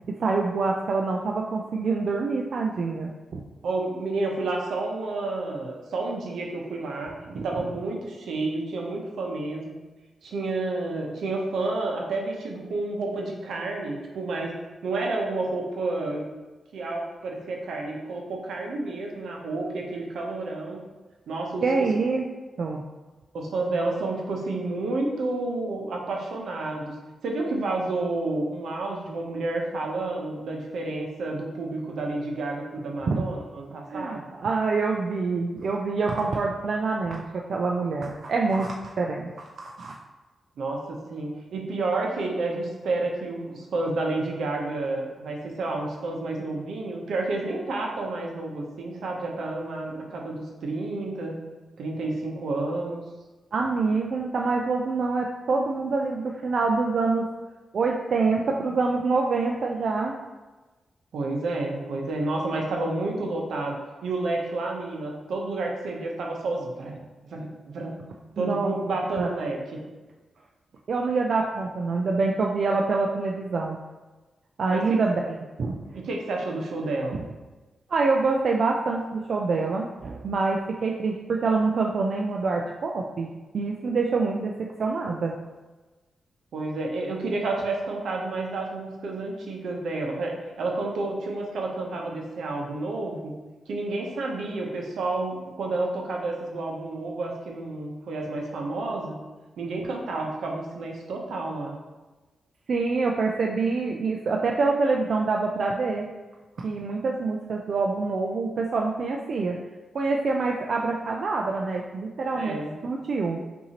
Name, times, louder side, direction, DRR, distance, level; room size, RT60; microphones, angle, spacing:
voice 1, 0.2-3.4 7.3-7.5 21.6-22.3 22.6-22.8 33.1-33.2 33.9-40.0 53.5-57.3 57.7-60.1 68.4-68.7 69.2-69.3 70.9-73.8 74.6-75.8 77.9-83.3 83.5-85.3 102.7-106.1 106.6-109.6 109.9-113.4, right 4 dB, 55° right, 0 dB, 0.3 m, -26 dB
voice 2, 3.6-9.7 10.2-14.6 14.8-16.2 16.7-20.8 21.3-21.9 23.3-26.9 27.2-34.3 40.6-51.4 51.8-53.0 61.1-67.0 67.3-68.0 68.4-69.8 74.7-75.0 75.9-77.2 86.5-93.3 93.7-99.2 99.6-101.7 112.3-112.8, right 2 dB, 80° right, 0 dB, 0.7 m, -30 dB
5.6 x 2.6 x 2.9 m, 1.2 s
wide cardioid pair, 140°, 0 cm